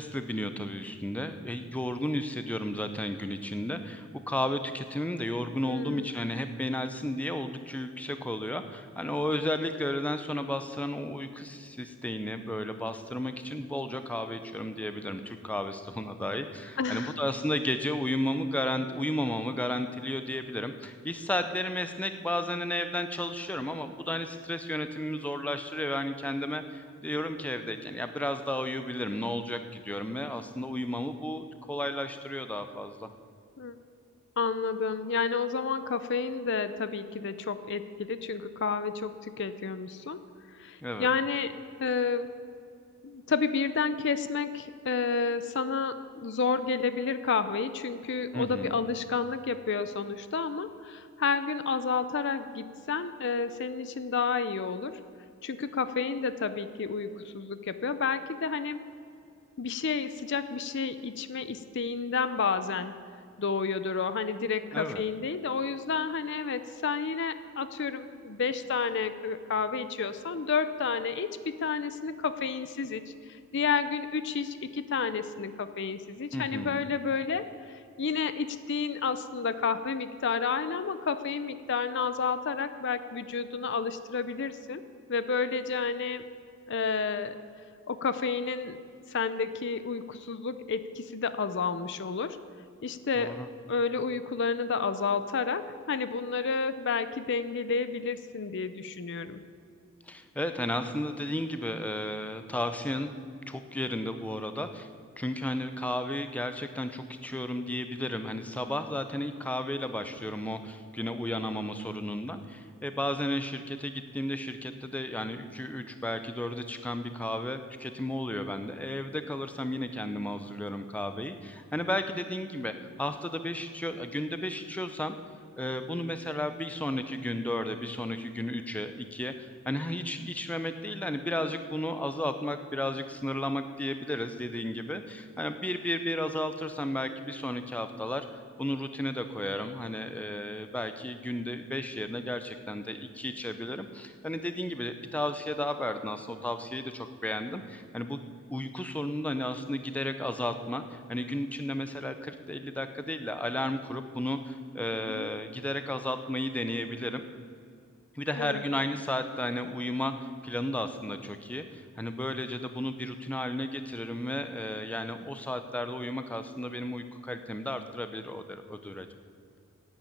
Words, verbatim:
hızlı biniyor tabii üstünde. E, yorgun hissediyorum zaten gün içinde. Bu kahve tüketimim de yorgun olduğum için hani hep beynelsin diye oldukça yüksek oluyor. Hani o özellikle öğleden sonra bastıran o uyku isteğini böyle bastırmak için bolca kahve içiyorum diyebilirim. Türk kahvesi de ona dahil. Hani bu da aslında gece uyumamı garanti, uyumamamı garantiliyor diyebilirim. İş saatlerim esnek, bazen hani evden çalışıyorum ama bu da hani stres yönetimimi zorlaştırıyor. Yani kendime diyorum ki evdeyken ya biraz daha uyuyabilirim, ne olacak ki diyorum ve aslında uyumamı bu kolaylaştırıyor daha fazla. Hı, anladım. Yani, o zaman kafein de tabii ki de çok etkili çünkü kahve çok tüketiyormuşsun. Evet. Yani, eee, tabii birden kesmek, eee, sana zor gelebilir kahveyi çünkü Hı o da bir hı. alışkanlık yapıyor sonuçta ama her gün azaltarak gitsen, eee, senin için daha iyi olur. Çünkü kafein de tabii ki uykusuzluk yapıyor. Belki de, hani, bir şey, sıcak bir şey içme isteğinden bazen doğuyordur o. Hani, direkt Evet. kafein değil de o yüzden, hani, evet, sen yine atıyorum beş tane k kahve içiyorsan dört tane iç, bir tanesini kafeinsiz iç. Diğer gün üç iç, iki tanesini kafeinsiz iç. Hı Hani, hı. böyle böyle yine içtiğin aslında kahve miktarı aynı ama kafein miktarını azaltarak belki vücudunu alıştırabilirsin ve böylece, hani, eee, o kafeinin sendeki uykusuzluk etkisi de azalmış olur. İşte, Doğru. öğle uykularını da azaltarak, hani, bunları belki dengeleyebilirsin diye düşünüyorum. Evet, hani, aslında dediğin gibi, eee, tavsiyen çok yerinde bu arada. Çünkü, hani, kahveyi gerçekten çok içiyorum diyebilirim. Hani, sabah zaten ilk kahveyle başlıyorum o güne uyanamama sorunundan. E, bazen, hani, şirkete gittiğimde şirkette de, yani, iki üç belki dörde çıkan bir kahve tüketimi oluyor bende. E, evde kalırsam yine kendime hazırlıyorum kahveyi. Hani, belki dediğin gibi haftada beş içiyor günde beş içiyorsam, eee, bunu mesela bir sonraki gün dörde, bir sonraki gün üçe, ikiye hani, hiç içmemek değil de, hani, birazcık bunu azaltmak, birazcık sınırlamak diyebiliriz dediğin gibi. Hani, bir bir bir azaltırsam belki bir sonraki haftalar bunu rutine de koyarım. Hani, eee, belki günde beş yerine gerçekten de iki içebilirim. Hani, dediğin gibi bir tavsiye daha verdin aslında. O tavsiyeyi de çok beğendim. Hani, bu uyku sorununu, hani, aslında giderek azaltma. Hani, gün içinde mesela kırk ile elli dakika değil de alarm kurup bunu, eee, giderek azaltmayı deneyebilirim. Bir de her gün Evet. aynı saatte, hani, uyuma planı da aslında çok iyi. Hani, böylece de bunu bir rutin hâline getiririm ve, eee, yani, o saatlerde uyumak aslında benim uyku kalitemi de arttırabilir o dere o derece.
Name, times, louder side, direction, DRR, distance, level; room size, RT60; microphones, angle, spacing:
voice 1, 0.0-33.1 40.8-41.1 48.3-48.8 64.7-65.0 76.3-76.8 93.2-93.5 100.1-103.1 103.5-104.9 105.2-125.2 125.6-148.2 148.5-157.3 158.1-169.1, left 1 dB, 5° left, 8 dB, 0.6 m, -33 dB
voice 2, 5.6-6.1 16.8-17.1 33.6-33.7 34.4-40.2 40.6-42.3 43.0-55.0 55.4-58.8 59.6-62.9 63.4-71.3 71.6-73.0 73.3-84.8 85.1-86.3 86.7-87.4 87.9-88.8 89.1-92.4 92.8-93.4 93.7-99.4 155.0-155.3 158.4-158.6, left 5 dB, 60° left, 13 dB, 0.6 m, -30 dB
11.0 x 9.0 x 8.6 m, 2.4 s
head